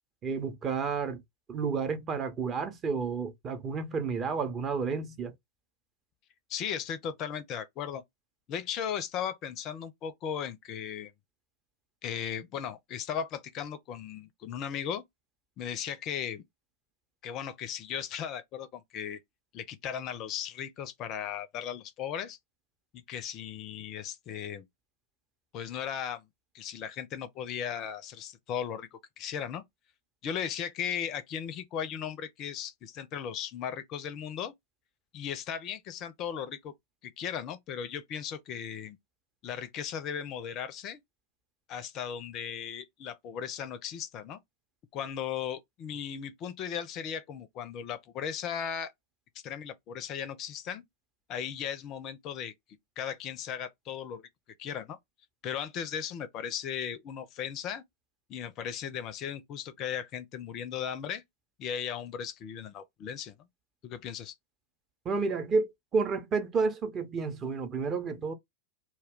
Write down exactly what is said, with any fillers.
eh, buscar lugares para curarse o alguna enfermedad o alguna dolencia. Sí, estoy totalmente de acuerdo. De hecho, estaba pensando un poco en que, eh, bueno, estaba platicando con, con un amigo, me decía que, que, bueno, que si yo estaba de acuerdo con que le quitaran a los ricos para darle a los pobres y que si, este, pues no era, que si la gente no podía hacerse todo lo rico que quisiera, ¿no? Yo le decía que aquí en México hay un hombre que es, que está entre los más ricos del mundo y está bien que sean todo lo rico que quieran, ¿no? Pero yo pienso que la riqueza debe moderarse hasta donde la pobreza no exista, ¿no? Cuando mi, mi punto ideal sería como cuando la pobreza extrema y la pobreza ya no existan, ahí ya es momento de que cada quien se haga todo lo rico que quiera, ¿no? Pero antes de eso me parece una ofensa y me parece demasiado injusto que haya gente muriendo de hambre y haya hombres que viven en la opulencia, ¿no? ¿Tú qué piensas? Bueno, mira, que con respecto a eso, ¿qué pienso? Bueno, primero que todo,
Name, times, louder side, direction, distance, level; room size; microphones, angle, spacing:
voice 1, 0.2-1.2 1.5-5.3 65.0-68.3, right 4 dB, 25° right, 0.6 m, -31 dB
voice 2, 6.5-8.0 8.5-11.1 12.0-15.0 15.6-16.4 17.2-19.2 19.5-22.4 22.9-24.7 25.5-26.2 26.5-29.6 30.2-34.5 35.1-36.7 37.0-39.0 39.4-41.0 41.7-44.4 44.9-48.9 49.4-50.8 51.3-52.5 53.0-54.2 54.6-55.0 55.4-57.8 58.3-61.2 61.6-63.4 63.8-64.3, left 8 dB, 35° left, 0.4 m, -37 dB
2.2 x 2.2 x 3.5 m
figure-of-eight pair, 90°, 0 cm